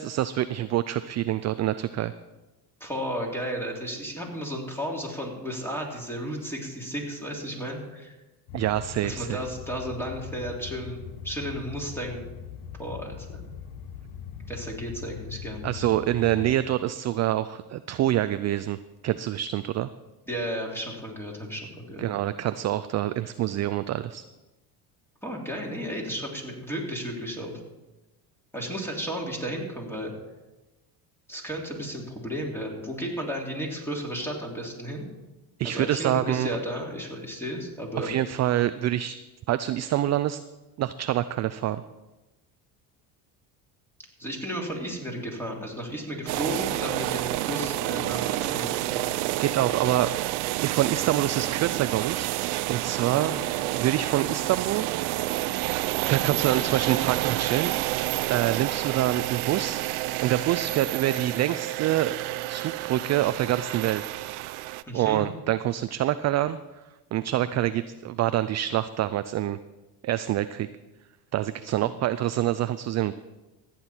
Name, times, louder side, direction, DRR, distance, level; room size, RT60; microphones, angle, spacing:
voice 1, 0.0-2.1 8.5-9.4 15.6-18.8 19.0-19.9 22.0-24.2 35.6-36.5 38.0-39.2 39.5-40.4 40.8-41.8 49.4-52.3 52.7-53.3 53.7-54.9 56.1-57.7 58.3-59.8 60.2-62.1 62.5-64.2 64.9-66.6 67.1-69.6 70.0-70.7 71.3-73.1, right 13 dB, 40° right, 13 dB, 0.4 m, -26 dB
voice 2, 2.8-8.2 9.0-12.2 12.8-13.4 14.5-15.9 20.3-22.1 25.2-27.6 28.5-30.1 31.3-35.0 35.6-38.1 44.2-49.1 53.2-53.4 64.9-65.2 71.7-72.0, equal, 5° left, -1 dB, 3.3 m, -33 dB
sound 1, 8.5-16.5, left 8 dB, 75° left, 1.1 m, -41 dB
sound 2, 46.3-64.8, right 16 dB, 75° right, 0.6 m, -29 dB
14.5 x 9.1 x 4.4 m, 1.1 s
supercardioid pair, 90°, 47 cm